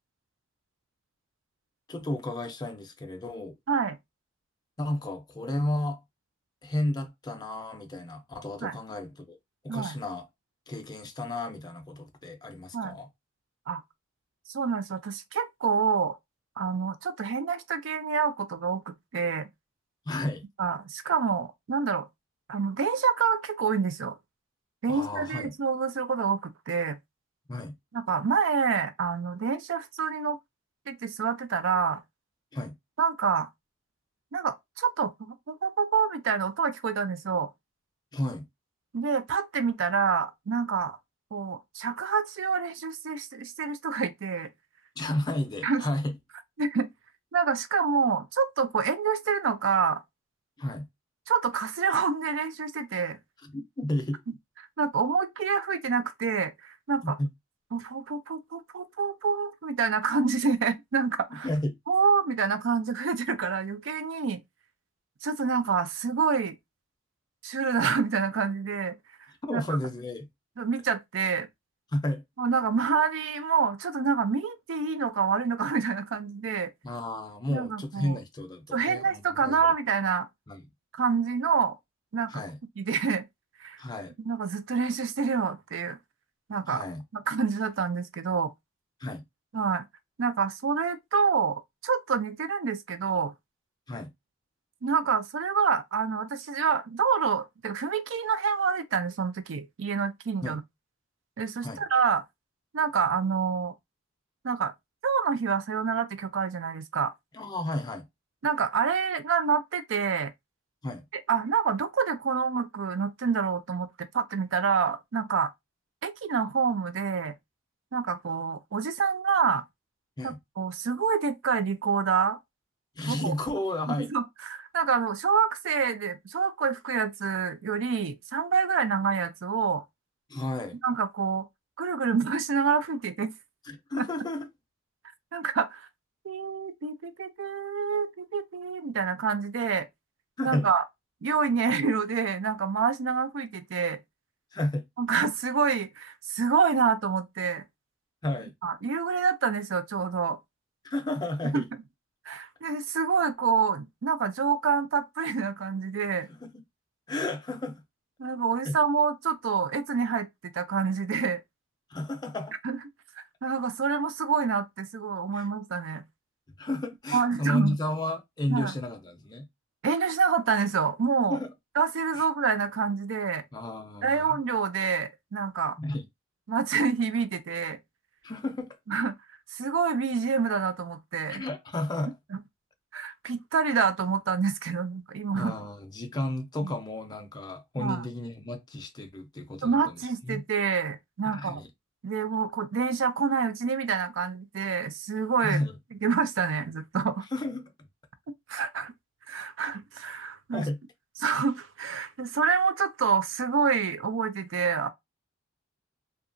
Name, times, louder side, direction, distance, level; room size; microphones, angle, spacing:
voice 1, 1.9-3.5 4.8-6.0 6.6-9.4 9.6-10.3 10.7-13.1 20.1-20.4 24.9-25.5 27.5-27.8 32.5-32.8 38.1-38.5 45.0-46.2 50.6-50.9 53.4-54.2 57.0-57.3 61.3-61.8 69.5-70.3 71.9-72.2 76.8-79.6 80.5-80.6 82.3-82.6 83.8-84.1 86.7-87.0 89.0-89.2 93.9-94.1 100.4-100.6 101.6-101.8 107.3-108.1 110.8-111.0 120.2-120.4 123.0-124.1 130.3-130.8 133.6-134.5 140.4-140.7 144.5-144.9 148.2-148.5 150.8-151.7 156.3-156.5 157.1-157.8 158.7-158.8 161.9-162.6 165.3-165.5 166.6-169.5 171.3-171.5 172.2-172.3 173.5-174.4 175.8-176.0 178.2-178.8 181.3-182.1 185.3-190.4 191.3-191.7 195.4-195.7 197.3-197.7 200.5-200.8, left 1 dB, 20° left, 0.4 m, -32 dB
voice 2, 14.5-16.2 16.6-19.5 20.6-22.1 22.5-24.2 24.8-27.0 27.9-30.4 30.9-32.0 33.0-33.5 34.3-37.5 38.9-41.0 41.3-44.5 45.6-45.8 46.6-46.9 47.3-50.0 51.3-53.2 54.8-57.2 57.7-61.5 61.9-64.4 65.2-66.6 67.4-69.0 69.5-69.6 70.6-71.5 72.4-76.7 77.5-78.2 78.7-80.3 81.0-81.8 82.1-82.4 82.8-83.2 83.6-83.8 84.2-86.0 86.5-86.8 87.1-88.5 89.5-89.9 90.2-93.3 94.8-100.6 101.4-102.2 102.7-103.7 104.4-104.7 105.0-107.1 108.4-110.3 111.3-115.5 116.0-117.4 117.9-119.6 120.2-122.4 123.1-123.3 123.9-129.8 130.8-131.5 131.8-133.3 134.0-134.1 135.3-135.9 136.2-139.9 140.4-140.8 141.2-144.0 145.0-147.6 148.6-150.4 151.5-151.7 152.3-156.3 158.2-160.3 160.5-161.4 162.6-162.8 163.4-166.0 167.1-167.8 168.5-168.8 169.8-171.4 171.8-173.4 174.0-175.8 176.5-177.8 178.9-179.1 179.5-181.4 182.3-182.4 182.9-185.6 186.6-186.7 187.8-188.1 189.6-191.6 192.0-195.6 196.0-197.2 198.5-198.9 199.3-200.7 201.2-204.9, right 6 dB, 75° right, 0.4 m, -27 dB
2.8 x 2.3 x 2.5 m
head